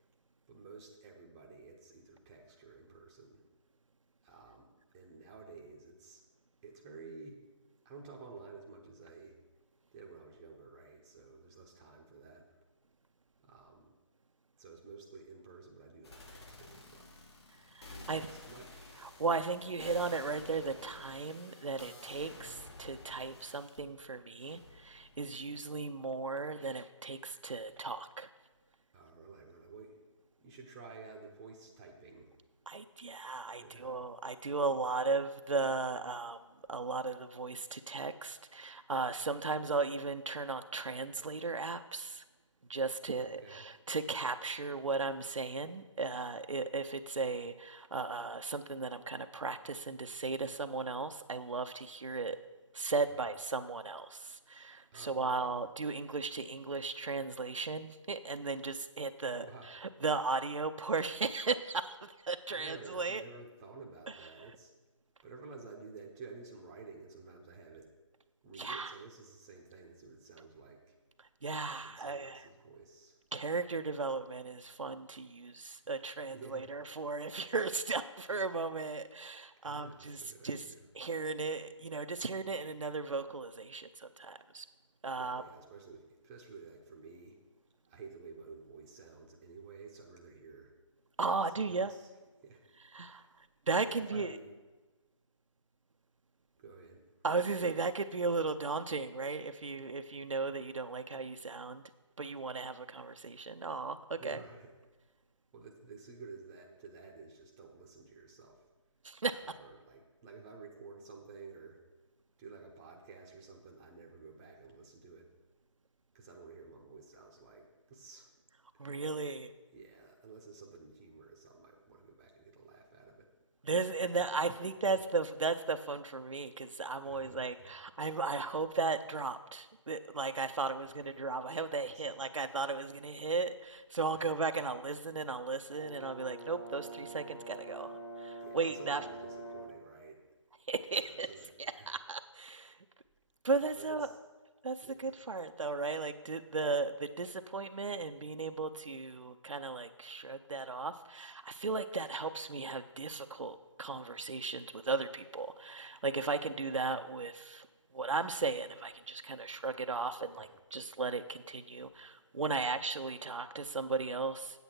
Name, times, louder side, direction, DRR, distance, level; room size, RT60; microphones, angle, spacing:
voice 1, 0.5-3.4 4.2-4.7 4.9-6.2 6.6-7.4 7.8-9.4 9.9-12.5 13.4-13.9 14.6-17.1 17.9-19.1 28.9-30.0 30.4-32.3 33.6-33.9 43.1-43.7 54.9-55.5 59.4-59.7 62.5-64.7 65.2-67.9 68.4-70.9 71.8-73.2 76.3-76.7 79.6-80.8 85.2-87.4 87.9-90.7 91.5-92.1 92.4-92.6 93.0-93.3 93.9-94.6 96.6-97.0 104.2-104.7 105.5-108.6 109.4-111.8 112.4-115.2 116.1-118.3 118.7-119.1 119.7-123.3 124.2-125.0 127.0-127.8 130.8-131.1 131.8-132.1 134.1-134.3 138.4-140.2 141.0-141.9 143.7-144.1 144.8-145.1 160.4-160.5, right 4 dB, 10° right, 0 dB, 0.8 m, -52 dB
Retro Synthetic Lo-Fi Percussive Sounds, 16.0-23.8 24.4-25.6, left 2 dB, 55° left, 2.3 m, -52 dB
voice 2, 17.7-18.3 19.0-28.3 32.7-36.4 36.7-42.2 42.7-52.4 52.7-63.2 68.6-68.9 71.4-72.5 73.3-80.6 80.9-84.7 85.0-85.4 91.2-91.9 92.9-93.3 93.7-94.4 97.2-101.8 102.2-104.4 109.0-109.4 118.8-119.5 123.6-139.0 140.7-141.3 141.6-142.8 143.4-144.1 144.6-157.7 157.9-164.6, right 4 dB, 75° right, 9 dB, 0.6 m, -36 dB
Brass instrument, 135.7-139.8, right 2 dB, 90° left, 3.2 m, -45 dB
8.8 x 8.1 x 4.4 m, 1.2 s
figure-of-eight pair, 155°, 16 cm